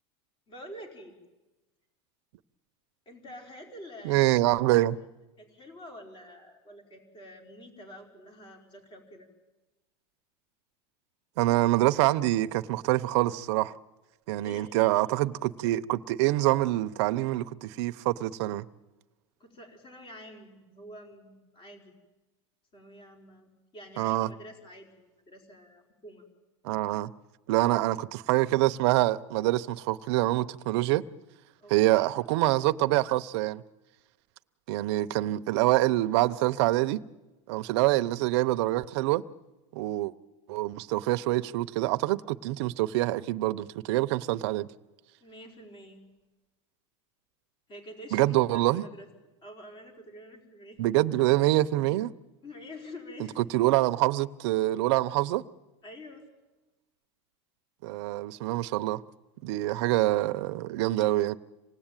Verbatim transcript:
بقول لك ايه؟ انت حياة ال- ايه الجامعة عامله ايه؟ كانت كانت حلوة ولا ولا كانت مميتة بقى وكلها مذاكرة وكده؟ انا المدرسه عندي كانت مختلفه خالص الصراحه. يعني انت احكي لي. اعتقد كنت كنت ايه نظام التعليم اللي كنت فيه في فتره ثانوي؟ كنت ث- ثانوي عام هو م- عادي. ثانوية عامة يعني عادي، اه مدرسة عادي، مدرسة حكومة. اه آه. لا انا انا كنت في حاجه كده اسمها مدارس متفوقين للعلوم والتكنولوجيا. هي اوكي. حكومه ذات طبيعه خاصه يعني. يعني كان الاوائل بعد ثالثه اعدادي، او مش الاوائل، الناس اللي جايبه درجات حلوه و- ومستوفيه شويه شروط كده. اعتقد كنت انت مستوفياها اكيد برضو. انت كنت جايبه كام في ثالثه اعدادي؟ مية في المية. هي كانت بجد الشروط بتاعت والله؟ المدرسة. اه بأمانة كنت جايبة مية في المية. بجد كده مية في المية؟ مية في المية. انت كنت الاولى على محافظه، الاولى على المحافظه. أيوه. آه، بسم الله ما شاء الله. دي حاجه جامده قوي يعني.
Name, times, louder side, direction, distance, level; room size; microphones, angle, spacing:
voice 1, 0.5-1.1 3.1-4.4 5.4-9.3 14.4-15.0 19.4-21.9 22.7-26.3 31.6-32.1 45.2-46.1 47.7-49.1 49.4-50.8 52.4-53.4 55.8-56.2, equal, 30° left, 4.4 m, -47 dB
voice 2, 4.0-5.0 11.4-13.7 14.3-18.7 24.0-24.3 26.6-27.1 27.5-31.0 31.7-33.6 34.7-37.0 37.5-39.2 39.7-40.1 40.5-44.7 48.1-48.8 50.8-52.1 53.4-55.4 57.8-59.0 59.4-61.4, right 17 dB, 65° right, 0.9 m, -25 dB
27.0 x 18.5 x 9.1 m
supercardioid pair, 145°, 16 cm